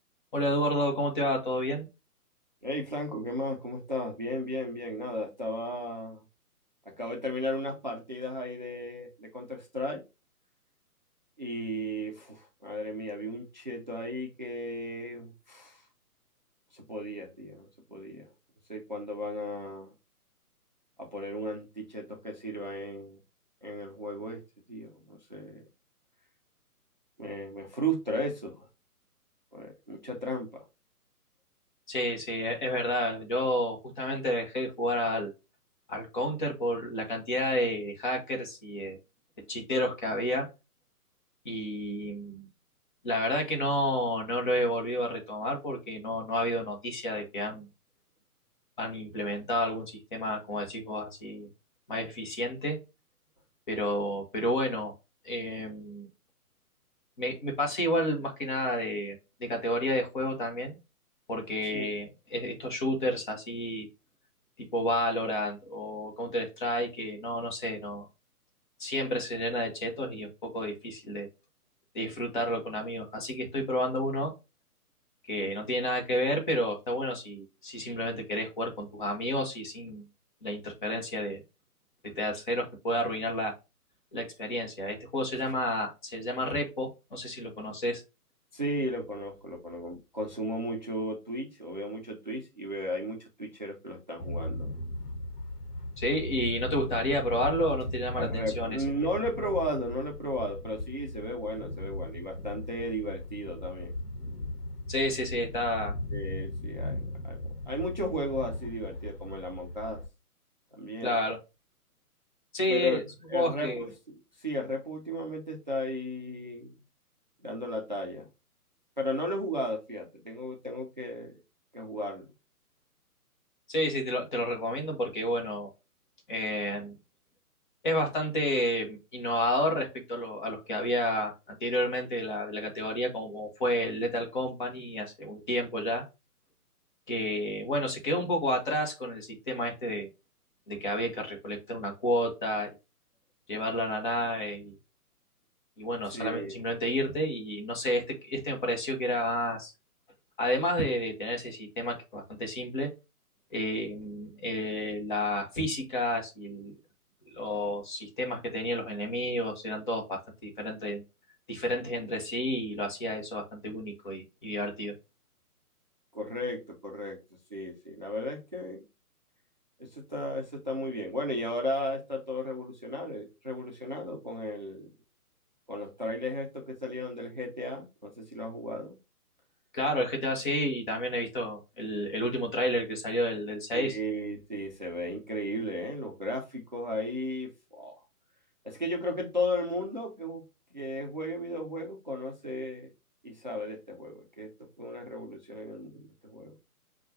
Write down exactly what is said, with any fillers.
Hola Eduardo, ¿cómo te va? ¿Todo bien? Hey Franco, ¿qué más? ¿Cómo estás? Bien, bien, bien. Nada, estaba. Acabo de terminar unas partidas ahí de, de Counter-Strike y. Uf, madre mía, vi un cheto ahí que. Uf, no se podía, tío, no se podía. No sé cuándo van a, a poner un anticheto que sirva en, en el juego este, tío. No sé. Me, me frustra eso. Pues, mucha trampa. Sí, sí, e- es verdad. Yo justamente dejé de jugar al, al Counter por la cantidad de hackers y de, de chiteros que había. Y la verdad que no, no lo he volvido a retomar porque no, no ha habido noticia de que han, han implementado algún sistema, como decís vos, así más eficiente. Pero, pero bueno, eh, Me, me pasé igual más que nada de, de categoría de juego también, porque Sí. e- estos shooters así tipo Valorant o Counter-Strike, que no, no sé, no, siempre se llena de chetos y es un poco difícil de, de disfrutarlo con amigos. Así que estoy probando uno que no tiene nada que ver, pero está bueno si, si simplemente querés jugar con tus amigos y sin la interferencia de, de terceros que pueda arruinar la, la experiencia. Este juego se llama, se llama Repo, no sé si lo conoces. Sí, lo conozco, lo conozco. Consumo mucho Twitch, o veo mucho Twitch y veo, hay muchos Twitcheros que lo están jugando. ¿Sí? ¿Y no te gustaría probarlo o no te llama la El rep- atención ese No estilo? lo he probado, no lo he probado, pero sí, se ve bueno, se ve bueno y bastante divertido también. Sí, sí, sí, está. Sí, sí, hay, hay, hay muchos juegos así divertidos, como el Among Us también. Claro. Pero Sí, son el juegos Repo, que. sí, el Repo últimamente está ahí dando la talla. Pero no lo he jugado, fíjate, tengo, tengo que, que jugarlo. Sí, sí, te lo, te lo recomiendo porque, bueno, eh, es bastante innovador respecto a, lo- a los que había anteriormente de la, de la categoría, como fue el Lethal Company hace un tiempo ya, que, bueno, se quedó un poco atrás con el sistema este de, de que había que recolectar una cuota, llevarla a la nave y, y, bueno, solamente, Sí, simplemente irte. Y no sé, este, este me pareció que era más, además de, de tener ese sistema que es bastante simple, eh, eh, las físicas y el- los sistemas que tenían los enemigos eran todos bastante diferentes, diferentes entre sí y lo hacía eso bastante único y, y divertido. correcto, correcto, sí, sí. La verdad es que eso está, eso está muy bien. Bueno, y ahora está todo revolucionado, revolucionado con el, con los trailers estos que salieron del G T A. No sé si lo has jugado. Claro, el G T A sí, y también he visto el, el último tráiler que salió del, del seis. Sí, sí, se ve increíble, ¿eh? Los gráficos ahí. Fo. Es que yo creo que todo el mundo que, que juegue videojuegos conoce y sabe de este juego. Es que esto fue una revolución en el mundo, este juego.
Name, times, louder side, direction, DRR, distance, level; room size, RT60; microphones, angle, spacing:
voice 1, 0.3-1.9 31.9-35.3 35.9-39.0 39.5-40.5 41.4-42.5 43.0-47.7 48.8-51.5 51.9-52.8 53.7-54.9 55.2-56.1 57.2-60.8 61.3-63.9 64.6-68.1 68.8-71.3 71.9-74.3 75.3-80.0 80.4-81.4 82.0-83.5 84.1-88.0 96.0-98.8 104.9-105.9 111.0-111.4 112.5-113.0 113.3-113.9 123.7-125.7 126.3-126.9 127.8-136.0 137.1-140.1 140.7-142.7 143.5-144.7 145.8-149.7 150.4-152.9 153.5-156.8 157.3-161.0 161.5-164.9 179.7-184.0, equal, 35° left, 2 dB, 0.9 m, -31 dB
voice 2, 2.6-6.2 7.0-10.0 11.4-15.8 16.7-18.3 18.7-19.9 21.0-23.2 23.6-24.4 24.7-25.6 27.2-28.7 29.5-30.6 61.7-61.9 88.5-94.7 97.0-97.1 98.2-103.9 106.1-107.4 107.7-110.0 110.7-111.2 112.7-113.0 113.3-116.7 117.4-118.3 119.0-121.3 121.7-122.3 146.0-146.6 166.1-167.2 167.5-168.8 169.8-174.9 175.7-179.0 183.7-187.9 188.6-190.4 190.7-192.9 193.2-194.5 194.8-196.6, equal, 35° right, 1 dB, 0.4 m, -35 dB
sound 1, 94.2-110.1, left 1 dB, 85° left, 1.0 m, -37 dB
5.6 x 2.3 x 2.6 m, 0.27 s
figure-of-eight pair, 140°, 46 cm